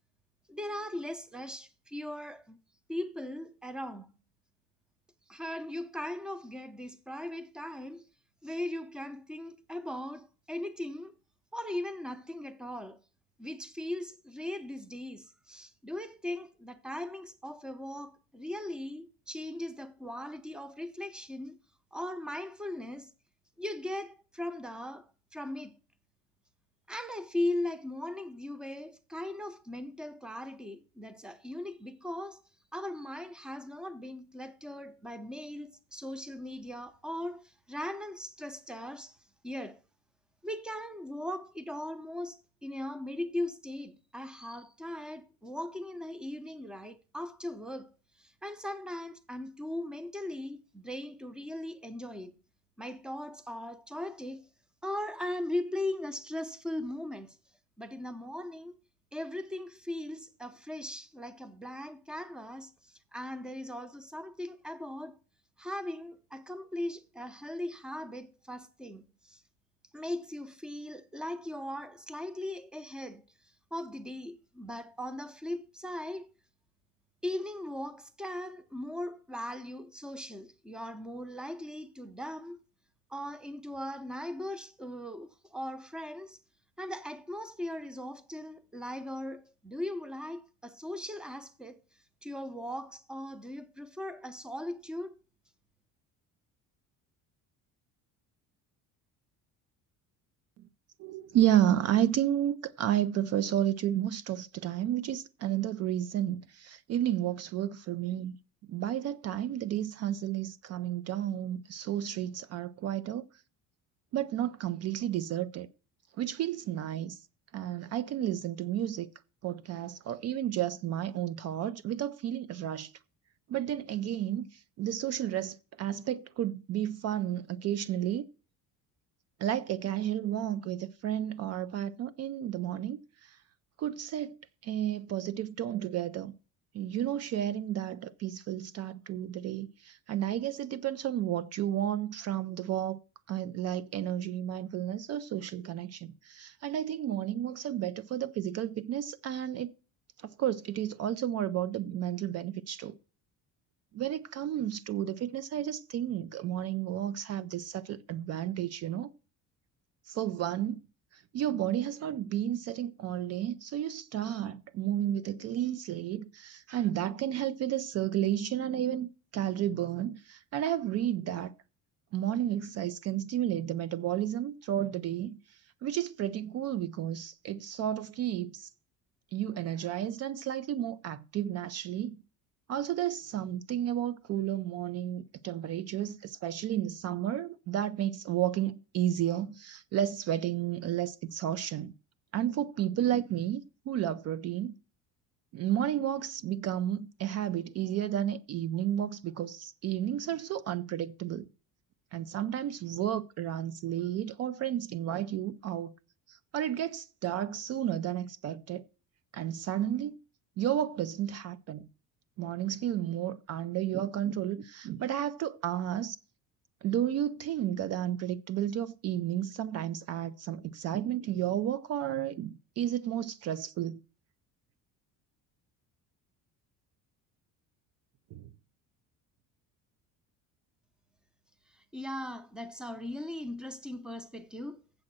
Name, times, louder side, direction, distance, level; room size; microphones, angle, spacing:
voice 1, 0.5-2.6 2.9-4.1 5.3-8.1 8.4-11.1 11.5-13.0 13.4-21.6 21.9-23.1 23.6-25.8 26.9-32.4 32.7-39.2 39.4-39.8 40.4-47.9 48.2-52.4 52.8-54.5 54.8-57.4 57.8-58.7 59.1-65.2 65.6-69.4 69.9-73.3 73.7-76.3 77.2-82.6 83.1-86.4 86.8-91.8 92.2-95.2 231.7-234.8, left 1 dB, ahead, 0.7 m, -39 dB
voice 2, 101.0-108.4 108.7-113.3 114.1-115.7 116.2-117.2 117.5-119.1 119.4-122.9 123.5-128.3 129.4-133.4 133.8-134.4 134.6-136.3 136.7-143.0 143.3-149.7 150.2-152.9 153.9-159.1 160.1-160.8 161.1-171.5 172.1-175.4 175.8-178.7 179.3-182.2 182.7-191.9 192.3-194.7 195.5-201.5 202.1-205.9 206.3-208.8 209.3-210.2 210.6-211.9 212.4-216.2 216.8-224.0 228.3-228.5, right 11 dB, 50° right, 0.5 m, -32 dB
7.7 x 7.4 x 6.1 m
cardioid pair, 135°, 33 cm